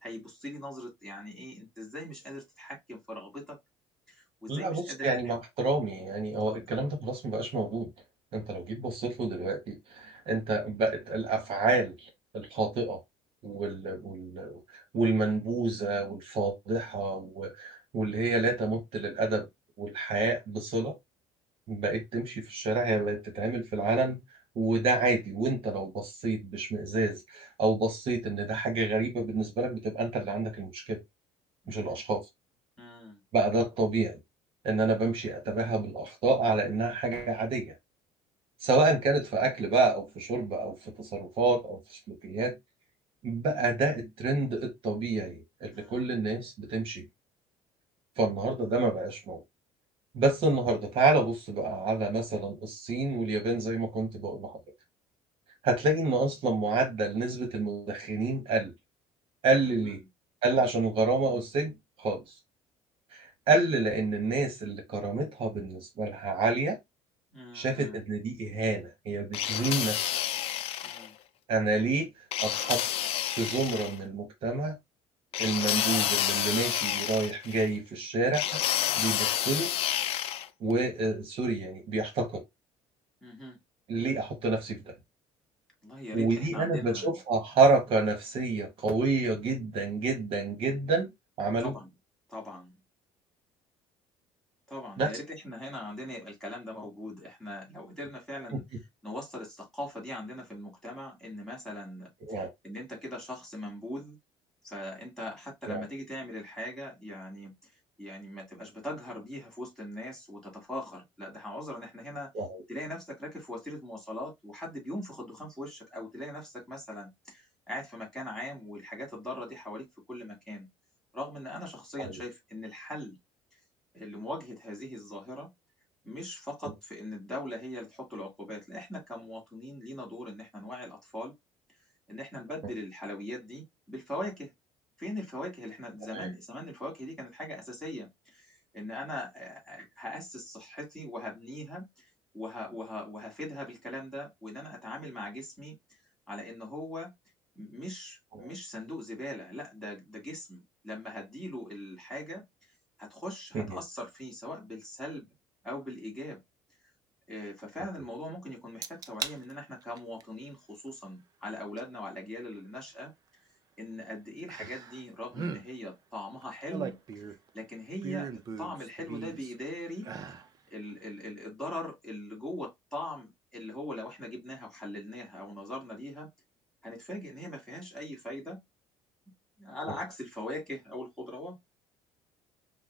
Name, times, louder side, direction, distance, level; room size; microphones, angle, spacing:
voice 1, 0.0-3.6 4.1-5.3 6.5-6.6 31.6-32.0 32.8-33.2 45.7-46.1 59.7-59.8 67.3-68.0 69.6-69.9 70.8-71.1 83.2-83.6 85.8-87.1 91.6-91.9 92.3-92.7 94.7-98.6 99.0-104.2 104.6-107.7 108.0-112.3 112.7-120.7 121.1-123.2 123.9-125.5 126.0-131.3 132.1-134.5 135.0-141.8 142.3-145.7 146.3-147.1 147.6-152.4 153.0-155.3 155.6-156.4 157.3-163.1 163.8-166.9 167.5-168.3 168.6-170.1 170.7-176.3 176.8-178.6 179.6-181.6, left 1 dB, 5° left, 1.9 m, -41 dB
voice 2, 4.5-7.9 8.3-13.0 13.4-14.6 14.9-19.5 19.8-20.9 21.7-24.2 24.6-31.0 31.7-32.2 33.3-34.2 34.6-37.7 38.6-42.5 43.2-47.0 48.2-49.4 50.1-54.6 55.6-58.7 59.4-60.0 60.4-61.7 62.0-62.2 63.1-66.8 67.5-70.3 71.5-72.1 72.4-72.8 73.3-74.7 75.4-78.6 79.0-79.7 80.6-82.4 83.9-84.9 86.1-91.1 91.4-91.7 95.0-95.1 102.3-102.5 105.7-105.8 112.3-112.6 122.0-122.2 126.6-126.7 136.1-136.3 153.5-153.8, right 3 dB, 55° right, 1.1 m, -29 dB
sound 1, 69.3-71.1 72.3-74.0 75.3-77.7 78.3-80.5, left 11 dB, 60° left, 0.5 m, -29 dB
sound 2, 158.8-159.4 159.8-160.2 161.8-161.9 164.5-165.0 165.3-165.6 166.4-167.5 168.0-169.5 170.0-170.5 170.9-171.0, right 6 dB, 35° right, 0.5 m, -38 dB
5.2 x 2.0 x 2.4 m
cardioid pair, 140°, 11 cm